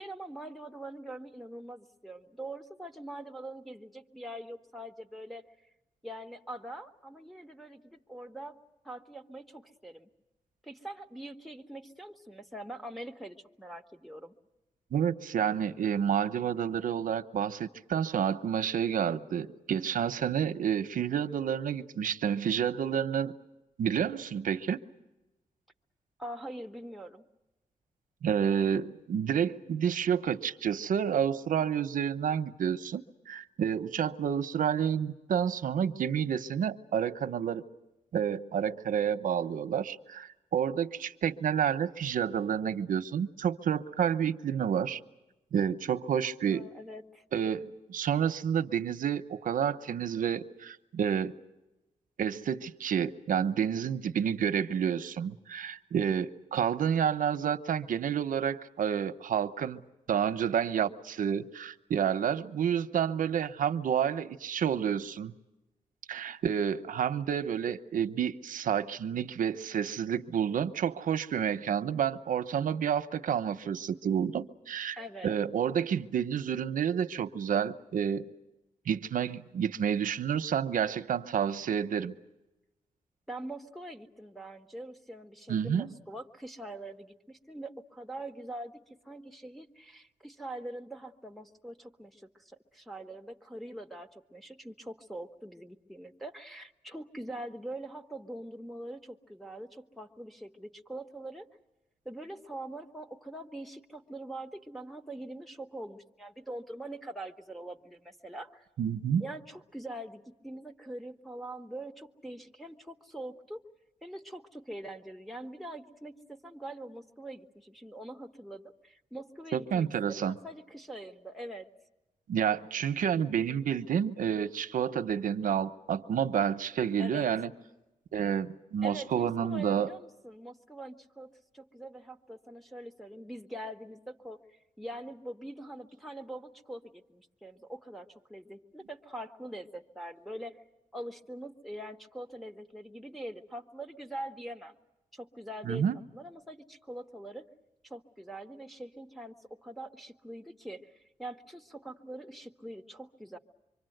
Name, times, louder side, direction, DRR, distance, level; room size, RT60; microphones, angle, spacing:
voice 1, 0.0-5.4 6.0-8.6 8.8-10.1 10.6-14.3 26.2-27.3 46.4-47.2 75.0-75.4 83.3-88.8 89.0-101.5 102.0-108.7 109.2-113.6 114.0-121.7 127.0-127.3 128.8-134.4 134.8-140.6 140.9-144.8 145.1-145.8 146.1-147.4 147.8-149.3 149.6-153.4, right 1 dB, ahead, 2 dB, 1.2 m, -43 dB
voice 2, 14.9-23.3 23.8-24.8 28.2-37.6 38.1-45.0 45.5-46.7 47.3-51.3 52.2-59.8 60.1-65.3 66.1-75.0 75.2-78.3 78.9-82.1 85.5-85.9 108.8-109.2 119.5-120.4 122.3-127.5 128.1-129.9 145.6-145.9, right 8 dB, 80° right, 9 dB, 0.9 m, -29 dB
26.5 x 24.0 x 7.9 m, 0.99 s
wide cardioid pair, 155°, 14 cm